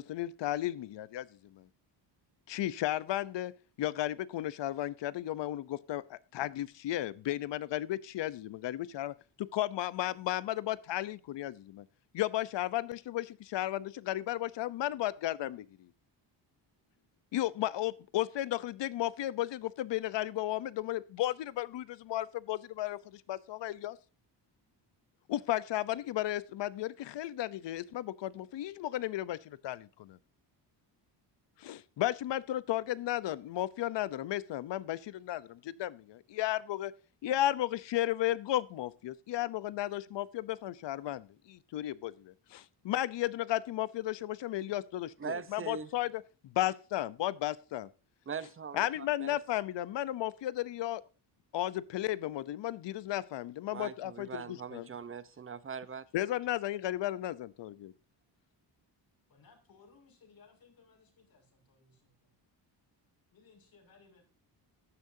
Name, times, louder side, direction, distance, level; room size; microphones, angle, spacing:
voice 1, 0.0-1.7 2.5-3.5 3.8-11.9 12.1-15.9 17.3-24.0 25.3-30.2 31.6-36.9 37.2-46.2 46.5-47.9 48.7-51.0 51.5-54.9 56.1-57.9, left 14 dB, 75° left, 0.9 m, -34 dB
voice 2, 45.2-45.9 48.3-49.4 53.7-56.0, right 6 dB, 30° right, 0.8 m, -41 dB
voice 3, 59.3-62.4 63.3-64.2, left 5 dB, 50° left, 6.4 m, -62 dB
14.0 x 10.5 x 2.8 m
cardioid pair, 145°, 44 cm